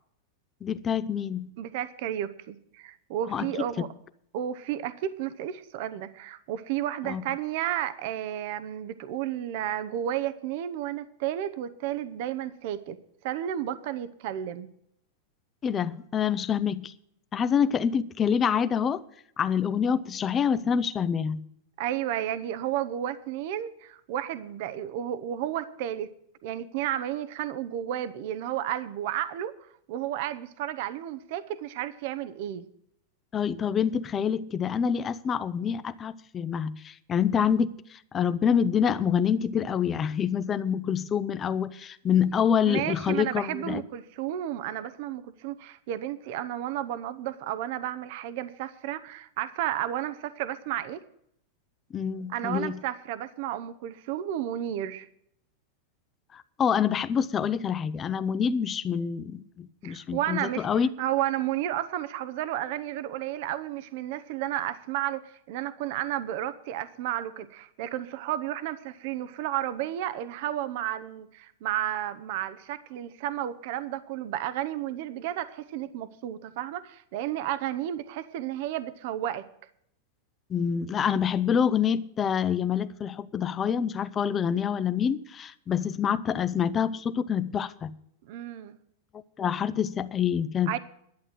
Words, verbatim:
دي بتاعت مين؟ بتاعت كاريوكي. اه وفي اكيد كانت. وفي اكيد ما تسأليش السؤال ده. وفي واحدة اه تانية آم، بتقول جوايا اتنين وانا التالت، والتالت دايما ساكت، سلم بطل يتكلم. ايه ده؟ انا مش فاهماكي. حاسه انا ك... انت بتتكلمي عادي اهو عن الاغنيه وبتشرحيها، بس انا مش فاهماها. ايوه يعني هو جواه اتنين، واحد وهو وهو التالت، يعني اتنين عمالين يتخانقوا جواه بايه اللي هو قلبه وعقله، وهو قاعد بيتفرج عليهم ساكت مش عارف يعمل ايه. طيب طب انت بخيالك كده انا ليه اسمع اغنيه اتعب في فهمها؟ يعني انت عندك ربنا مدينا مغنيين كتير قوي يعني مثلا ام كلثوم من اول من اول ماشي، ما انا الخليقه بحب ام بدات. كلثوم، انا بسمع ام كلثوم يا بنتي. انا وانا بنظف او انا بعمل حاجه مسافره، عارفه او انا مسافره بسمع ايه؟ امم انا وانا قوليلي. مسافره بسمع ام كلثوم ومنير. اه انا بحب، بص هقول لك على حاجه، انا منير مش من مش من وانا مش، فانزاته قوي. هو انا منير اصلا مش حافظه له اغاني غير قليله قوي، مش من الناس اللي انا اسمع له ان انا اكون انا بارادتي اسمع له كده. لكن صحابي واحنا مسافرين وفي العربيه الهوا مع ال... مع مع الشكل السما والكلام ده كله باغاني منير بجد هتحسي انك مبسوطه، فاهمه؟ لان اغانيه بتحس ان هي بتفوقك. مم، لا انا بحب له اغنيه آه، يا ملاك في الحب ضحايا، مش عارفه هو اللي بيغنيها ولا مين، بس سمعت سمعتها بصوته كانت تحفه. امم. بتاعت حاره السقايين كانت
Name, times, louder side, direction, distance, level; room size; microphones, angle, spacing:
voice 1, 0.6-1.5 3.3-3.5 3.8-3.9 7.0-7.2 15.6-16.9 17.3-19.0 19.4-21.4 33.3-43.8 51.9-52.8 56.3-60.9 80.5-87.9 89.4-90.8, left 7 dB, 20° left, 0.6 m, -26 dB
voice 2, 1.6-3.9 4.3-13.0 13.2-14.7 21.8-26.1 26.4-32.6 42.7-51.0 52.3-55.1 59.8-60.7 61.0-79.5 88.2-88.8 90.7-90.8, right 12 dB, 55° right, 0.8 m, -32 dB
11.5 x 8.1 x 7.6 m
supercardioid pair, 140°, 0 cm